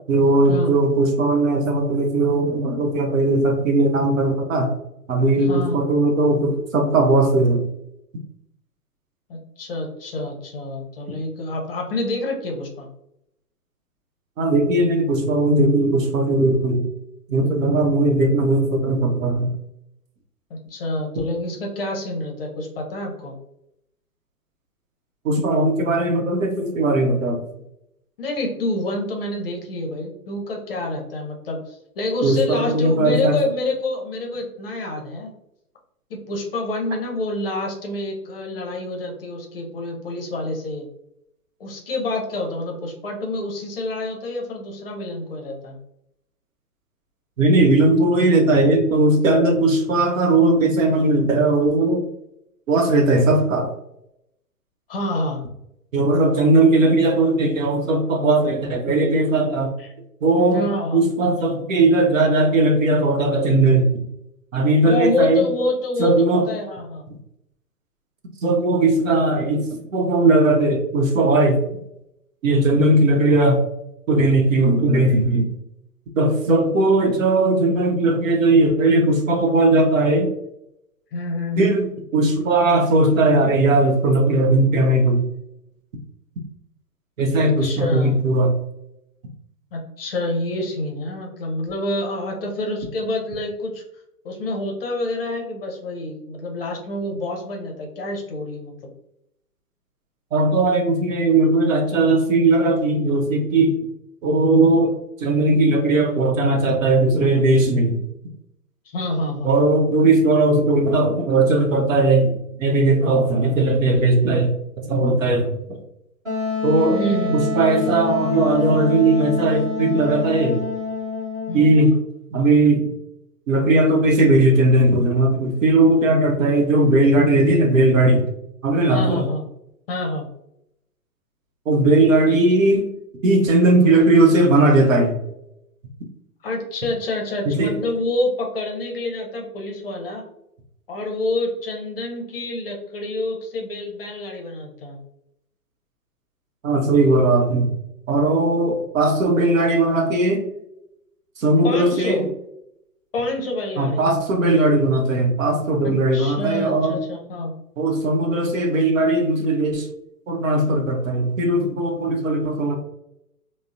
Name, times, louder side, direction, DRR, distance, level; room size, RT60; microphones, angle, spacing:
voice 1, 0.1-4.7 5.1-7.7 14.4-16.9 17.3-19.5 25.2-27.4 32.2-33.4 47.4-52.1 52.7-53.7 55.9-59.7 60.2-60.7 60.9-63.9 64.5-65.5 66.0-66.5 68.4-71.8 72.4-73.6 74.1-75.5 76.2-80.3 81.6-85.2 87.2-88.6 100.3-103.8 104.2-108.0 109.4-115.8 116.6-117.0 117.3-120.6 121.5-121.9 122.3-122.9 123.5-128.3 128.6-129.3 131.7-132.9 133.2-135.2 137.4-137.7 146.6-147.7 148.1-150.4 151.4-152.3 153.8-157.0 157.8-159.9 160.3-162.8, right 2 dB, 60° right, 2 dB, 0.8 m, -18 dB
voice 2, 5.4-5.8 9.3-12.9 20.5-23.3 28.2-35.3 36.3-40.9 41.6-45.8 54.9-55.4 59.8-59.9 60.4-61.1 64.8-67.0 81.1-81.8 87.6-88.2 89.7-93.8 94.2-98.7 108.9-109.6 116.9-117.6 121.5-121.9 128.9-129.4 129.9-130.3 136.4-140.2 140.9-145.0 151.6-152.3 153.1-154.0 155.8-157.6, left 1 dB, 40° left, 1 dB, 0.6 m, -27 dB
Wind instrument woodwind instrument, 116.2-121.8, left 4 dB, 5° right, 0.5 m, -27 dB
3.7 x 2.0 x 2.3 m, 0.79 s
figure-of-eight pair, 125°, 46 cm